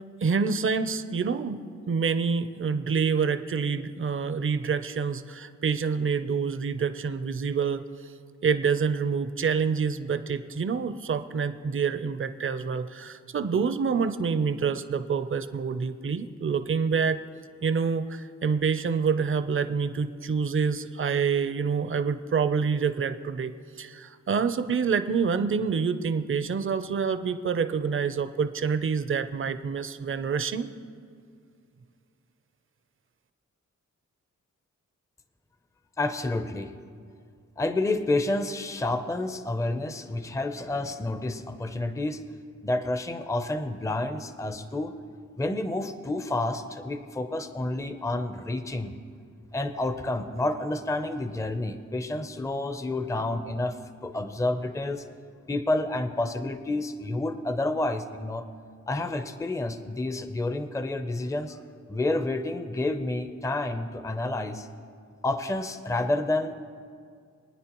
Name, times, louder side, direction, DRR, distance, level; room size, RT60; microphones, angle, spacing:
voice 1, 0.2-7.8 8.4-17.2 17.6-23.5 23.8-30.7, right 5 dB, 45° right, 10 dB, 0.6 m, -27 dB
voice 2, 36.0-36.7 37.6-42.2 42.6-44.9 45.4-49.0 49.5-53.8 54.0-55.0 55.5-58.5 58.9-61.6 61.9-64.7 65.2-66.6, left 2 dB, 10° left, 9 dB, 0.6 m, -29 dB
24.5 x 9.5 x 3.0 m, 2.2 s
wide cardioid pair, 85°, 30 cm